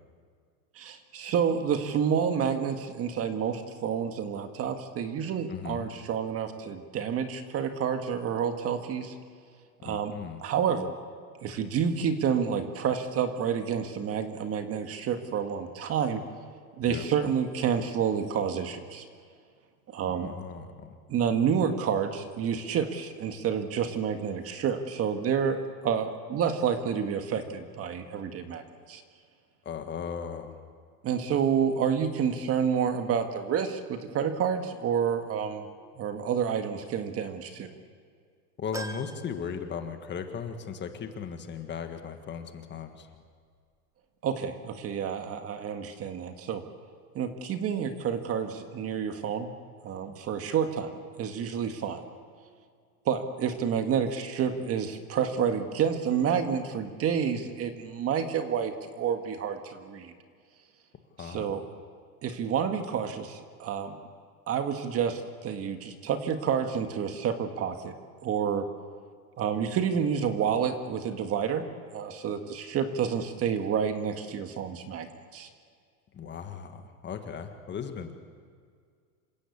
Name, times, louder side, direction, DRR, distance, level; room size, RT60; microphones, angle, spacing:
voice 1, 0.7-9.1 9.8-10.1 10.4-10.9 11.4-16.2 16.8-19.0 19.9-20.3 21.1-29.0 31.0-35.7 35.9-37.7 44.2-46.6 47.1-49.5 49.8-52.0 53.0-60.1 61.2-61.6 62.2-64.0 64.5-67.9 68.2-68.6 69.4-71.6 71.9-75.1 75.3-75.5, right 7 dB, 30° right, 7 dB, 1.7 m, -29 dB
voice 2, 5.5-5.9 9.8-10.5 16.8-17.1 20.1-21.0 29.6-30.6 38.6-43.1 61.2-61.5 76.1-78.1, left 6 dB, 25° left, 6 dB, 1.7 m, -37 dB
sound 1, 38.7-40.4 40.8-40.9 42.1-42.2, right 2 dB, 5° right, 1.0 m, -43 dB
27.5 x 16.0 x 8.3 m, 2.1 s
supercardioid pair, 135°, 47 cm